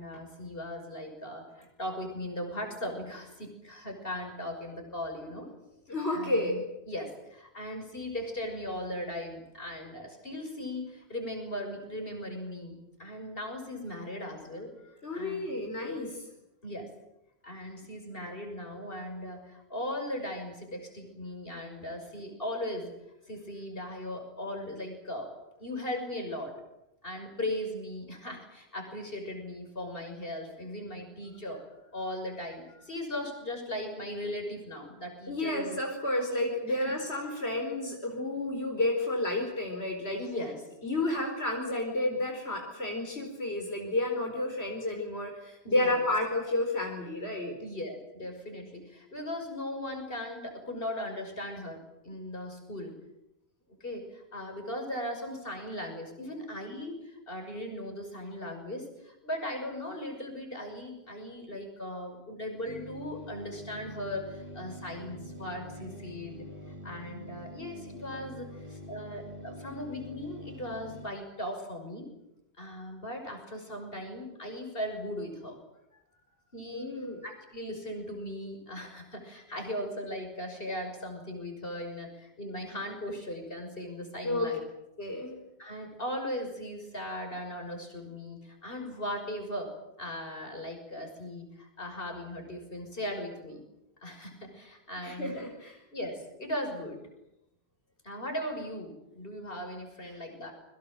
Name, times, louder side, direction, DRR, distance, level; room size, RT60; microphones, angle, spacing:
voice 1, 0.0-5.5 6.1-14.7 15.1-15.5 16.6-16.9 17.4-22.9 23.3-25.3 25.6-26.5 27.0-31.6 31.9-35.8 36.7-36.9 40.2-40.6 45.6-45.9 47.6-51.8 52.0-52.9 53.8-66.5 66.8-72.1 72.6-75.6 76.5-84.6 85.6-89.7 90.0-93.6 94.0-95.4 95.9-97.0 98.0-100.5, left 1 dB, 60° left, 4 dB, 6.6 m, -38 dB
voice 2, 5.9-6.6 15.0-16.2 35.3-40.2 40.8-47.5 76.7-77.2 84.2-84.5 85.0-85.3 95.0-95.7, left 1 dB, 90° left, 2 dB, 5.0 m, -31 dB
sound 1, 62.7-71.1, equal, 55° right, 3.9 m, -45 dB
29.5 x 23.0 x 7.7 m, 0.87 s
omnidirectional pair, 1.1 m